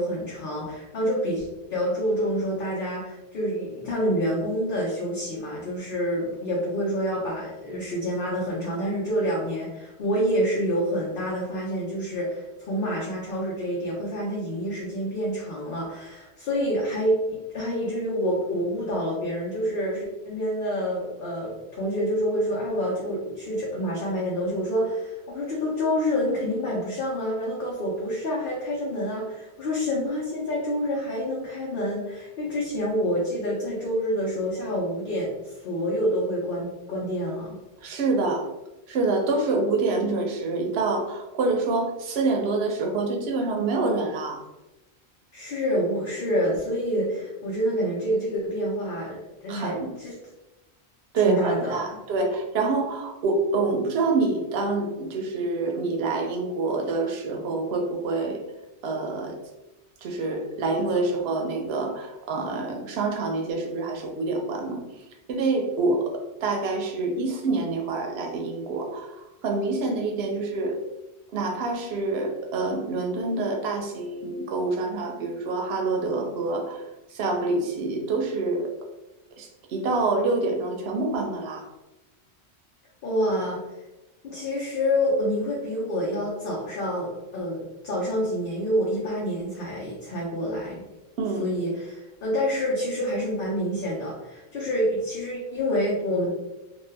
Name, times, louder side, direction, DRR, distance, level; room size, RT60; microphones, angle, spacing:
voice 1, 0.0-37.6 45.3-50.2 51.1-51.9 83.0-83.6 84.2-90.8 91.4-96.3, equal, 60° left, -5 dB, 0.8 m, -27 dB
voice 2, 37.8-38.4 38.9-44.4 49.5-49.9 51.1-58.4 58.8-59.4 60.0-64.8 65.3-70.8 71.3-76.8 77.1-78.7 79.4-81.7 91.2-91.4, right 3 dB, 70° right, 2 dB, 0.8 m, -26 dB
2.6 x 2.2 x 3.3 m, 1.0 s
omnidirectional pair, 1.1 m